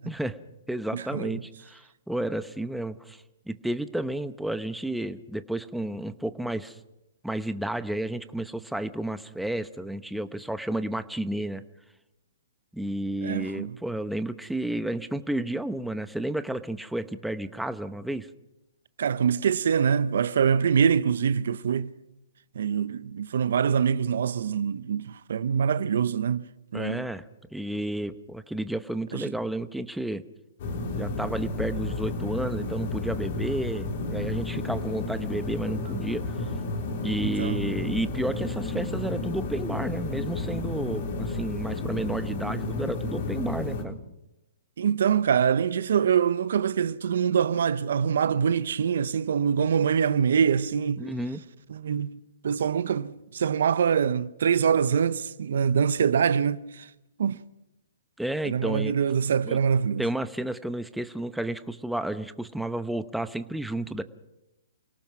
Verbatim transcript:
Exatamente. Pô, era assim mesmo. E teve também, pô, a gente, depois com um pouco mais, mais idade, aí a gente começou a sair para umas festas, a gente ia, o pessoal chama de matinê, né? É, E, pô, eu lembro que se, a gente não perdia uma, né? Você lembra aquela que a gente foi aqui perto de casa uma vez? cara, como esquecer, né? Eu acho que foi a minha primeira, inclusive, que eu fui. E foram vários amigos nossos. Foi maravilhoso, né? É, e pô, aquele dia foi muito legal. Eu lembro que a gente já tava ali perto dos dezoito anos, então não podia beber. E aí a gente ficava com vontade de beber, mas não podia. Então, E, e pior que essas festas era tudo open bar, né? Mesmo sendo, assim, mais pra menor de idade, tudo era tudo open bar, né, cara? então, cara, além disso, eu, eu nunca vou esquecer todo mundo arrumado, arrumado bonitinho, assim, como igual a mamãe me arrumei, assim. Uhum. O pessoal nunca se arrumava três horas antes, né, da ansiedade, né? Pô, É, era então, e maravilhoso, essa época era tem maravilhosa. umas cenas que eu não esqueço nunca, a gente costuma, a gente costumava voltar sempre junto, né?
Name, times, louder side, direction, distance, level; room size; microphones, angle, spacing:
voice 1, 0.1-0.4 0.7-6.8 7.2-11.6 12.7-18.3 26.7-27.2 27.5-30.2 30.9-36.5 37.0-44.0 51.0-51.4 58.2-58.9 59.4-59.6 60.0-64.0, right 1 dB, ahead, 0.9 m, -31 dB
voice 2, 0.9-1.4 13.2-13.8 19.0-21.9 22.5-26.4 26.7-27.1 29.1-29.3 37.2-37.6 44.8-51.1 51.7-52.1 52.4-56.9 57.2-57.4 58.4-60.1, right 7 dB, 70° right, 0.8 m, -24 dB
sound 1, 30.6-43.8, left 2 dB, 50° left, 4.2 m, -32 dB
28.0 x 18.0 x 6.0 m
hypercardioid pair, 135°, 0 cm